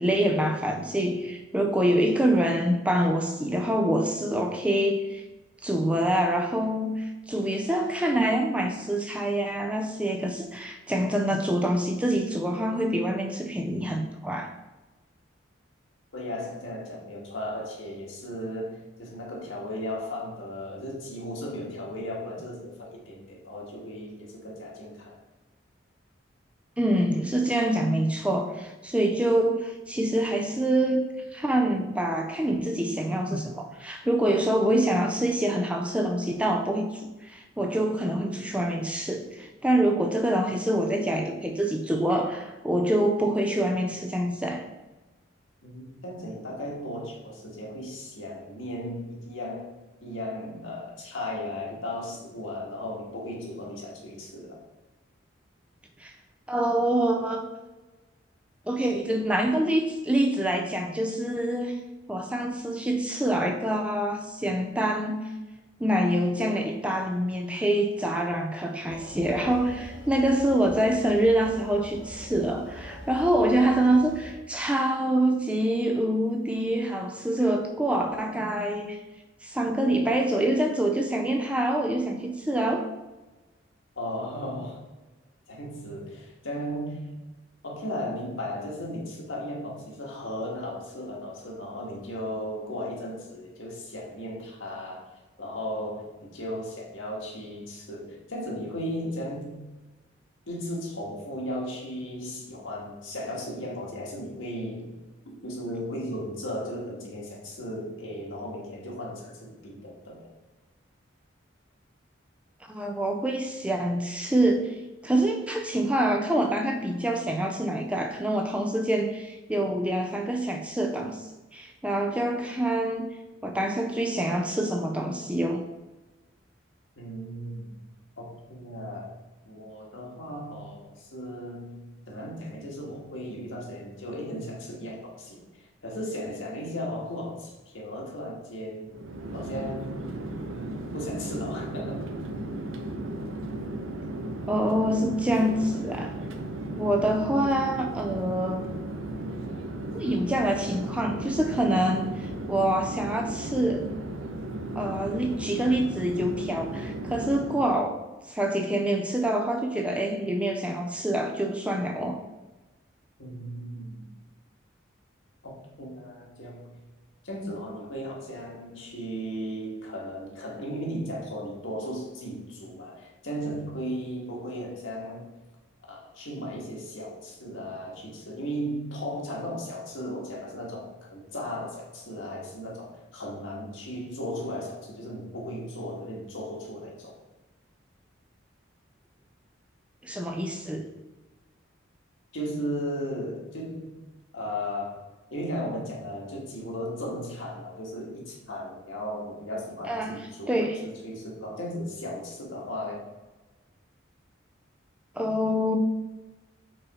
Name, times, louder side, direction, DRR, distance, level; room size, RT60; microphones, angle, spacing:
voice 1, 0.0-5.2 5.6-14.5 26.8-31.0 31.3-44.6 56.0-56.1 56.5-57.4 58.7-61.8 62.1-65.2 65.8-79.0 79.4-82.9 112.7-114.8 115.0-123.1 123.4-125.6 144.5-146.1 146.8-148.7 149.9-153.9 154.8-158.0 158.3-162.2 190.0-190.9 199.9-200.2 200.5-200.8 205.2-205.8, right 1 dB, 5° right, 3 dB, 0.4 m, -26 dB
voice 2, 16.1-25.2 45.6-49.7 50.0-54.6 84.0-84.8 85.5-87.1 87.6-95.0 95.4-99.6 100.5-104.9 105.3-110.3 127.0-127.7 128.2-129.1 129.4-138.9 139.3-139.9 140.9-142.1 163.2-164.1 165.4-166.8 167.2-175.3 175.9-187.2 192.3-193.9 194.3-195.0 195.3-203.0, equal, 80° left, -3 dB, 1.6 m, -36 dB
sound 1, 68.9-74.3, equal, 65° left, 1.2 m, -43 dB
Chatter / Fixed-wing aircraft airplane, 138.9-157.8, right 1 dB, 85° right, 0.7 m, -35 dB
5.4 x 4.2 x 4.2 m, 1.1 s
head